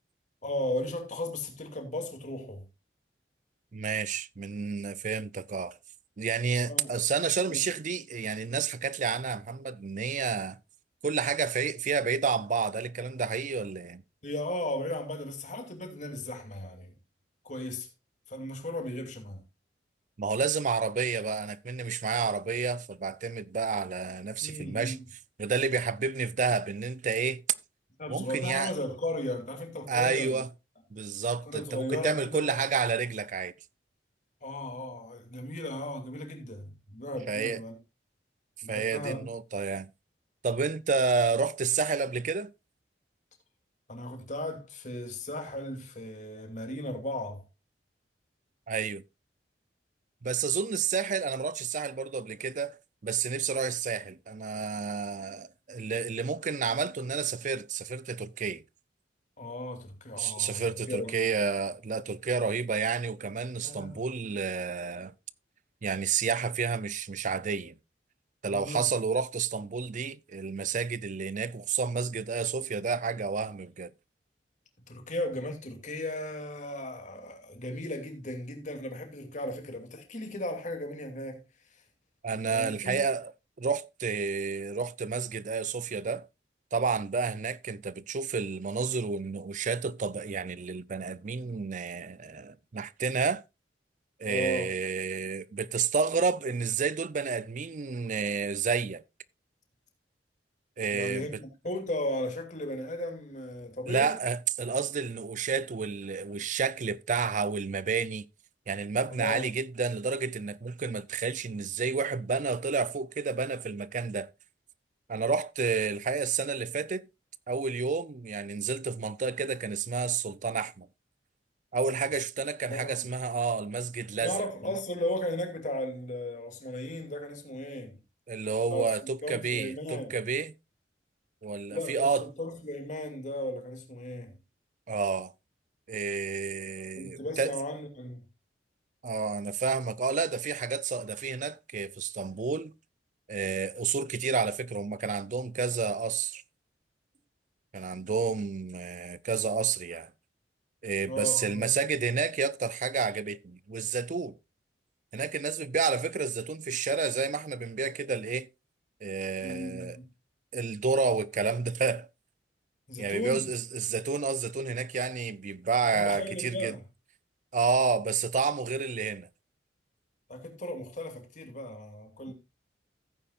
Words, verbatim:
اه ليه شط خاص، بس بتركب باص وتروحوا. ماشي، من فهمتك اه. يعني اه اصل انا شرم الشيخ دي، يعني الناس حكت لي عنها يا محمد ان هي كل حاجه في فيها بعيده عن بعض، هل الكلام ده حقيقي ولا ايه؟ هي اه بعيد عن بدر، بس حالة البلد انها مش زحمة يعني، كويس، فالمشوار ما بيغيبش معاها. ما هو لازم عربيه بقى، انا كمني مش معايا عربيه فبعتمد بقى على نفسي في المشي. امم وده اللي بيحببني في دهب، ان انت ايه، دهب صغير، ممكن ده عاملة زي يعني. القرية، انت عارف انت القرية ال- ايوه بالظبط، قرية انت ممكن صغيرة تعمل كل كده. حاجه على رجلك عادي. اه اه جميلة، اه جميلة جدا، دهب جميلة فهي بقى. انا فهي دي رحتها. النقطه يعني. طب انت رحت الساحل قبل كده؟ انا كنت قاعد في الساحل في مارينا أربعة. ايوه. بس اظن الساحل، انا ما رحتش الساحل برضو قبل كده، بس نفسي اروح الساحل. انا اللي, اللي ممكن عملته ان انا سافرت سافرت تركيا. اه تركيا، س- اه سافرت تركيا برضه. تركيا. لا تركيا رهيبة يعني، وكمان اه اسطنبول آه، يعني السياحة فيها مش مش عادية. انت لو حصل امم ورحت اسطنبول دي، المساجد اللي هناك وخصوصا مسجد آيا صوفيا ده حاجة وهم بجد. تركيا وجمال تركيا جميلة جدا جدا. انا بحب تركيا على فكرة، ما تحكي لي كده على حاجة جميلة هناك. انا يعني ايه؟ الحقيقه رحت رحت مسجد ايا صوفيا ده. طبعا بقى هناك انت بتشوف المناظر والنقوشات الطبيعيه يعني اللي البني ادمين آه، نحتنا. اه آه، بتستغرب ان ازاي دول بني ادمين آه، زيك. يعني آه، هي بت- منحوتة على شكل بني آدم آه، طبيعي. لا، آه، القصد النقوشات وال- والشكل بتاعها والمباني. يعني المبنى عالي اه جدا لدرجه انك ممكن ما تتخيلش ان ازاي واحد بنى طلع فوق كده بنى في المكان ده. انا رحت الحقيقه السنه اللي فاتت. اول يوم يعني نزلت في منطقه كده كان اسمها السلطان احمد. اول حاجه شفتها كان حاجه اه اسمها اه المسجد لازق تعرف من- القصر اللي هو كان هناك بتاع العثمانيين ده كان اسمه ايه؟ اللي بتاع هو توبكا السلطان بيه توبكا سليمان. بيه ولا في لا اه السلطان سليمان ده ولا كان اسمه ايه؟ اه كنت إيه... تا- بسمع عنه كان. اه انا فاهمك. اه لا ده في حاجات ص- ده في هناك في اسطنبول آه، قصور كتير على فكره. هم كان عندهم كذا قصر. كان عندهم آه، كذا قصر يعني. إيه، اه بس اه المساجد هناك هي اكتر حاجة عجبتني، والزيتون. هناك الناس بتبيع على فكرة الزيتون في الشارع زي ما احنا بنبيع كده الايه، إيه، مم. الذرة والكلام ده. يعني بيبيعوا الز- زيتون. الز- الزيتون. اه الزيتون هناك يعني طعمه بيتباع حلو كتير جدا. ده. اه بس طعمه غير اللي هنا. اكيد طرق مختلفة كتير بقى كل.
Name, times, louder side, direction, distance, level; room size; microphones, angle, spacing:
voice 1, 0.4-2.6 6.6-6.9 7.5-7.6 14.2-16.9 17.4-17.9 18.3-19.4 24.4-25.0 28.0-30.4 31.5-32.7 34.4-37.7 38.6-39.3 43.9-47.4 59.4-61.1 63.6-64.0 68.5-68.9 74.9-81.4 82.5-82.9 94.2-94.7 100.9-104.2 109.2-109.5 122.7-123.1 124.2-128.0 128.7-128.8 129.2-130.1 131.7-134.4 137.0-138.2 151.0-151.8 159.4-160.0 162.9-163.5 165.9-166.8 170.3-172.3, left 1 dB, 45° left, 2.7 m, -36 dB
voice 2, 3.7-5.7 6.2-10.6 11.0-14.0 20.2-25.0 25.4-27.4 28.1-28.7 29.9-30.5 30.9-33.5 37.3-37.6 38.7-39.9 40.4-42.5 48.7-49.0 50.2-52.8 53.0-58.6 60.2-65.1 65.8-67.8 68.4-73.9 82.2-83.3 83.6-86.3 86.7-93.4 94.2-99.0 100.8-101.4 103.9-108.3 108.7-114.3 115.1-117.1 117.5-120.9 121.7-124.3 128.3-130.5 131.4-132.2 134.9-135.3 135.9-137.5 139.0-142.7 143.3-146.4 147.7-150.1 150.8-154.3 155.1-158.5 159.0-160.0 160.5-162.1 163.0-166.8 167.5-169.3 172.3-172.4, right 5 dB, 45° right, 0.5 m, -30 dB
15.5 x 9.0 x 2.5 m
head